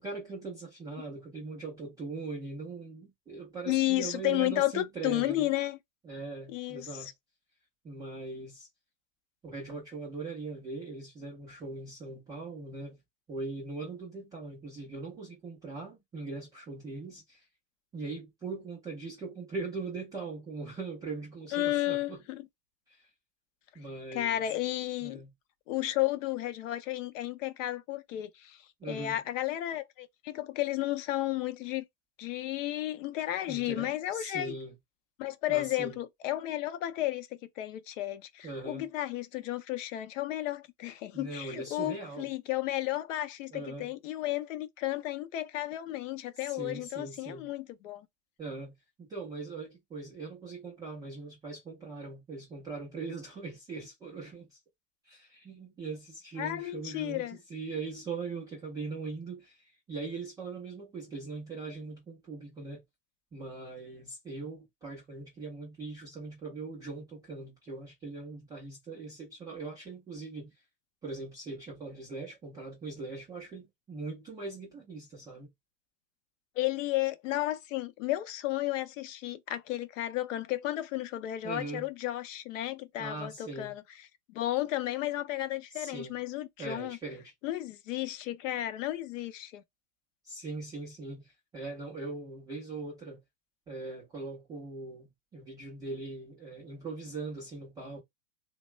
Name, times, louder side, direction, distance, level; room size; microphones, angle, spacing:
voice 1, 0.0-5.5 6.0-7.1 7.8-8.7 9.4-13.0 13.3-17.4 17.9-22.2 22.9-23.0 23.7-24.5 25.0-25.3 28.8-29.2 33.5-34.7 35.5-36.0 38.4-38.9 41.1-42.3 43.5-43.9 46.4-47.5 48.4-48.7 49.0-54.5 55.1-62.8 63.3-70.5 71.0-75.5 81.4-81.9 83.0-83.7 85.7-86.2 86.6-87.3 90.2-93.2 93.7-98.0, right 3 dB, 10° right, 0.3 m, -41 dB
voice 2, 3.7-5.8 6.5-7.1 21.5-22.5 24.1-25.2 25.7-28.6 28.9-31.9 32.2-34.5 35.2-37.3 37.6-48.1 56.4-57.4 76.6-83.8 84.3-87.0 87.4-89.6, left 15 dB, 50° left, 0.6 m, -33 dB
3.0 x 2.1 x 3.0 m
hypercardioid pair, 115°, 50 cm